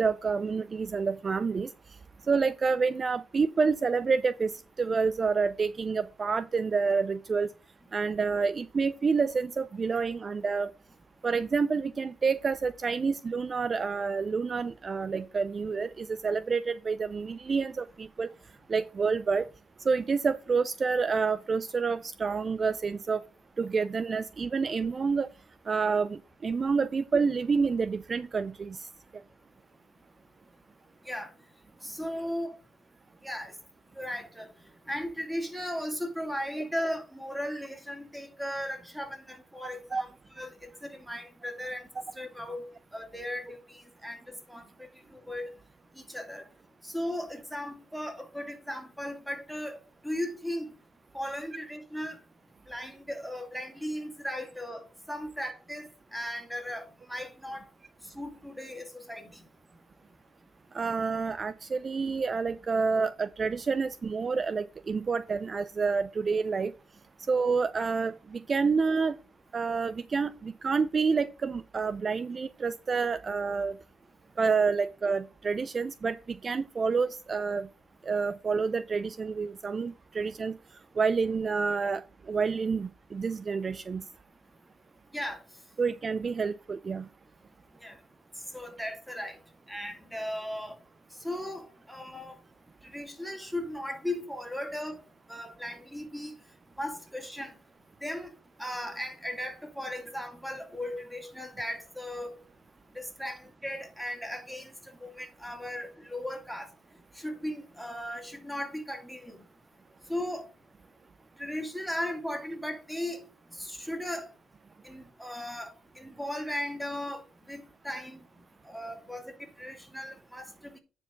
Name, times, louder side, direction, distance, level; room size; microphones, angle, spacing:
voice 1, 0.0-1.7 2.3-4.5 4.8-7.5 7.9-10.7 11.2-18.3 18.7-19.5 19.9-23.2 23.6-25.3 25.7-28.9 39.9-40.0 60.7-66.7 67.3-69.2 69.5-73.8 74.4-77.7 78.0-80.6 81.0-82.0 82.3-84.0 85.8-87.1, right 5 dB, 40° right, 0.4 m, -28 dB
voice 2, 31.8-32.5 33.2-33.5 34.0-34.5 34.9-40.1 40.3-41.9 42.2-45.5 46.1-46.5 46.8-50.7 51.1-52.2 52.7-54.8 55.1-57.6 58.1-59.4 85.1-85.4 87.8-87.9 88.5-89.4 89.7-90.8 91.2-92.3 92.9-95.0 95.3-96.4 96.8-97.5 98.0-98.3 98.6-102.4 102.9-106.7 107.2-109.4 110.1-110.5 111.4-113.2 113.6-114.3 114.8-118.2 118.6-119.3 119.6-120.8, left 1 dB, ahead, 2.6 m, -37 dB
9.6 x 4.5 x 5.1 m
cardioid pair, 90°, 0 cm